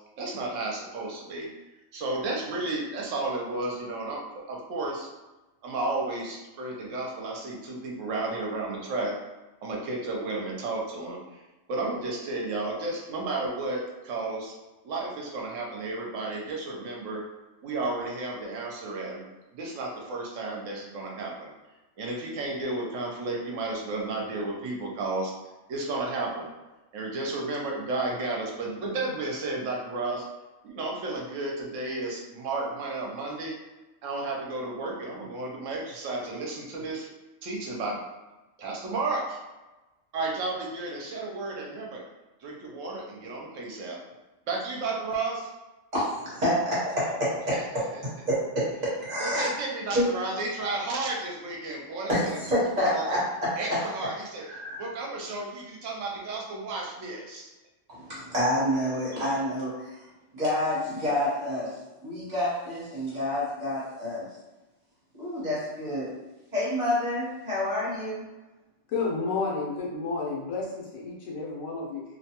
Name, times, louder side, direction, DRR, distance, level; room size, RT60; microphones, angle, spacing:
voice 1, 0.2-1.5 1.9-5.1 5.6-9.1 9.6-11.4 11.7-14.5 14.8-17.2 17.6-19.2 19.5-21.5 22.0-25.3 25.7-26.5 26.9-30.3 30.6-33.5 34.0-37.1 37.4-38.0 38.6-39.4 40.1-42.0 42.4-44.0 44.5-45.5 47.5-47.8 49.2-52.4 52.9-53.0 53.6-54.4 54.8-57.5, right 2 dB, 75° right, -2 dB, 0.9 m, -32 dB
voice 2, 45.9-49.5 49.9-50.0 52.1-53.8 54.5-54.8 57.9-60.0 60.3-61.7 62.0-64.2 65.2-66.1 66.5-68.2, left 1 dB, 35° right, -8 dB, 1.0 m, -28 dB
voice 3, 68.9-72.0, left 3 dB, 90° left, -3 dB, 1.2 m, -31 dB
2.8 x 2.2 x 2.8 m, 1.1 s
omnidirectional pair, 1.4 m